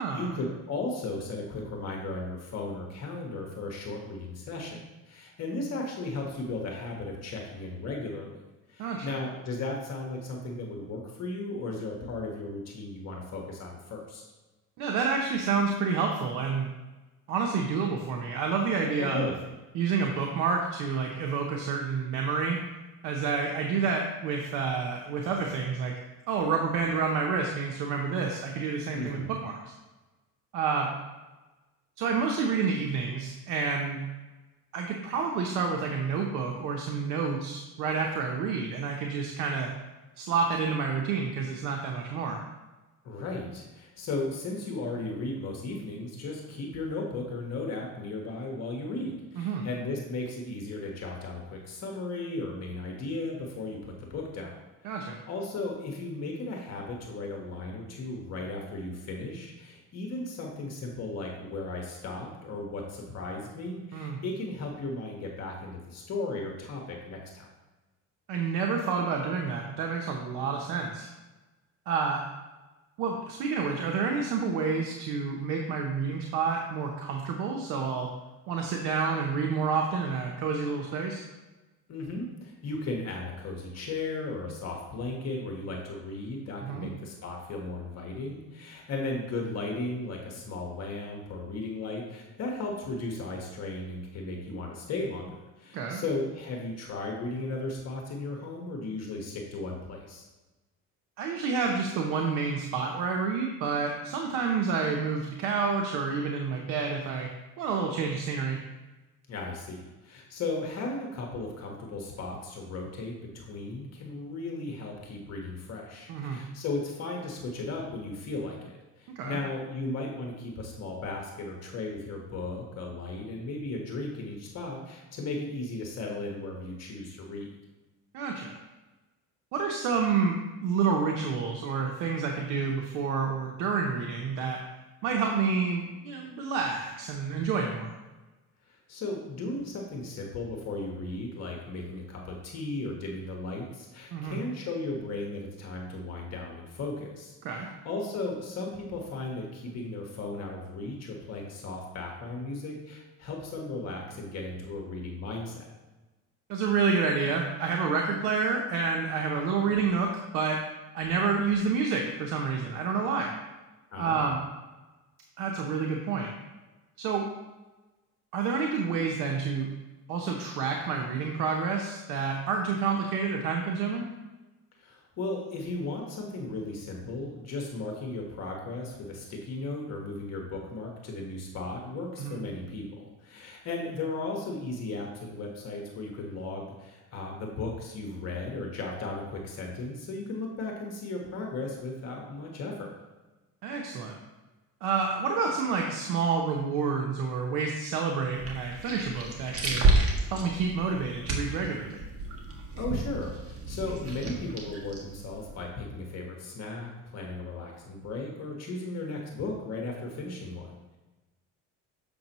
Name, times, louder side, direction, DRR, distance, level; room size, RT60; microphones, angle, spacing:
voice 1, 0.0-8.4 8.7-14.2 19.0-19.3 28.9-29.3 43.0-67.5 81.9-100.3 109.3-127.5 138.7-155.7 163.9-164.3 174.8-192.9 202.7-211.0, left 2 dB, 55° left, 0 dB, 1.4 m, -36 dB
voice 2, 8.8-9.2 14.8-16.7 17.3-19.3 19.7-22.6 23.0-26.0 26.3-29.7 30.5-30.9 32.0-34.0 34.7-39.7 40.2-42.4 49.4-49.7 54.8-55.2 63.9-64.2 68.3-71.1 71.9-72.3 73.0-78.1 78.5-81.2 86.6-86.9 95.7-96.0 101.2-107.3 107.6-108.6 116.1-116.4 119.1-119.4 128.1-128.6 129.5-134.6 135.0-138.0 144.1-144.4 147.4-147.7 156.5-160.6 160.9-163.3 164.0-164.4 165.4-166.3 167.0-167.3 168.3-169.7 170.1-174.1 182.2-182.4 193.6-194.2 194.8-199.9 200.3-202.0, right 5 dB, 85° right, 1 dB, 0.9 m, -29 dB
sound 1, 198.3-205.6, right 2 dB, 45° right, 1.5 m, -30 dB
7.1 x 6.1 x 3.0 m, 1.1 s
cardioid pair, 105°, 31 cm